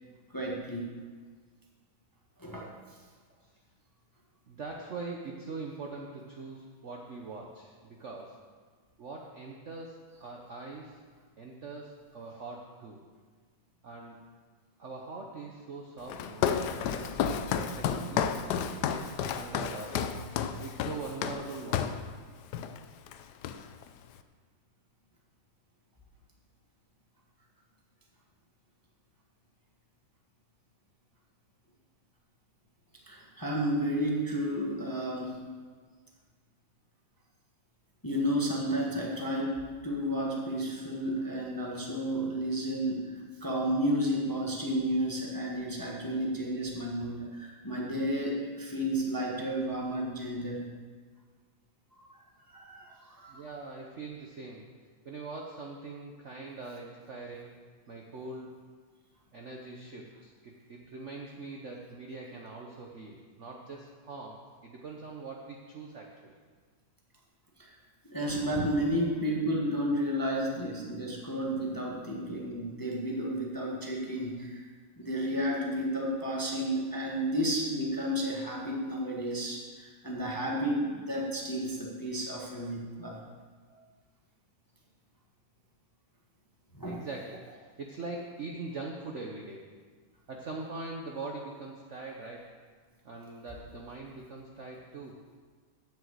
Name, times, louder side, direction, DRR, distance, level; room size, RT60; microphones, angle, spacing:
voice 1, 0.3-0.9 2.4-2.7 33.1-35.4 38.0-50.6 52.5-53.4 67.6-67.7 68.0-74.7 75.0-83.2 86.7-87.0, equal, 15° left, -2 dB, 0.9 m, -32 dB
voice 2, 4.5-8.4 9.0-11.0 11.4-13.0 13.8-14.2 14.8-20.0 20.4-21.9 53.3-54.6 55.0-57.5 57.9-58.5 59.3-66.4 83.7-83.9 86.8-89.6 90.3-92.5 93.0-95.2, right 3 dB, 50° right, 0 dB, 0.9 m, -42 dB
Walk footsteps, 16.1-22.1 22.5-22.8 23.1-23.9, left 8 dB, 80° left, 0.9 m, -32 dB
7.6 x 7.1 x 7.9 m, 1.5 s
omnidirectional pair, 2.3 m